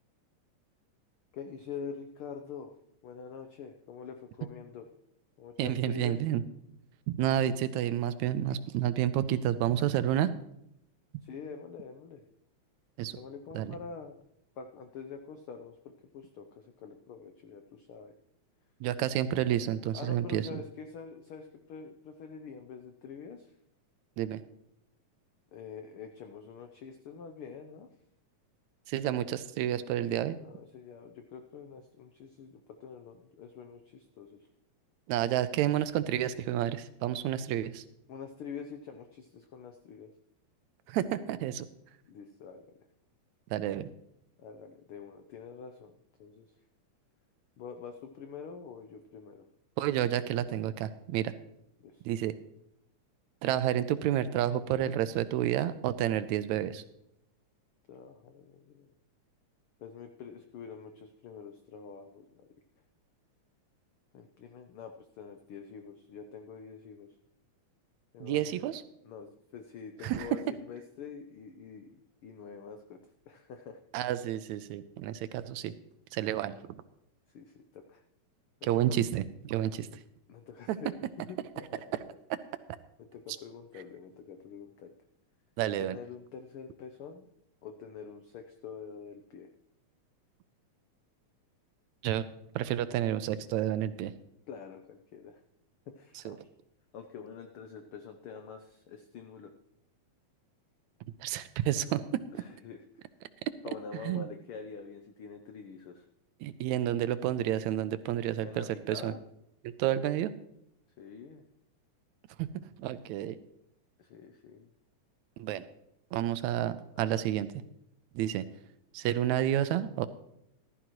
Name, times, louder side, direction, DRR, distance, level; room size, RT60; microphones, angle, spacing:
voice 1, 1.3-2.7 3.0-4.9 5.4-6.2 11.2-12.2 13.1-14.1 14.6-18.1 19.9-23.5 25.5-27.9 30.1-34.4 38.1-40.1 42.0-42.6 44.4-46.5 47.6-49.4 51.8-52.0 57.9-58.9 59.8-62.4 64.1-67.1 68.1-68.7 69.0-73.0 73.3-73.8 77.3-78.0 78.6-78.8 80.3-80.9 81.2-82.1 83.0-84.9 85.8-87.3 87.6-89.5 94.5-95.4 95.9-96.5 96.9-99.5 102.3-102.8 103.6-106.1 108.4-109.2 111.0-111.4 114.0-114.7 116.9-117.3, left 6 dB, 80° left, 6 dB, 1.2 m, -46 dB
voice 2, 5.6-6.4 7.1-10.3 13.0-13.2 13.6-13.8 18.8-20.6 24.2-24.4 28.9-30.3 35.1-37.8 40.9-41.7 43.5-43.9 49.8-51.3 52.1-52.3 53.4-56.8 68.2-68.8 70.0-70.3 73.9-75.7 76.1-76.6 78.6-79.9 80.7-80.8 85.6-86.0 92.0-92.2 92.6-94.1 96.3-96.4 101.2-102.2 104.1-104.3 106.4-109.1 109.6-110.4 112.4-112.5 112.8-113.4 115.4-115.6 116.1-117.5 118.2-118.4 118.9-120.1, right 11 dB, 80° right, 13 dB, 1.9 m, -30 dB
15.0 x 12.5 x 3.1 m, 0.78 s
omnidirectional pair, 3.4 m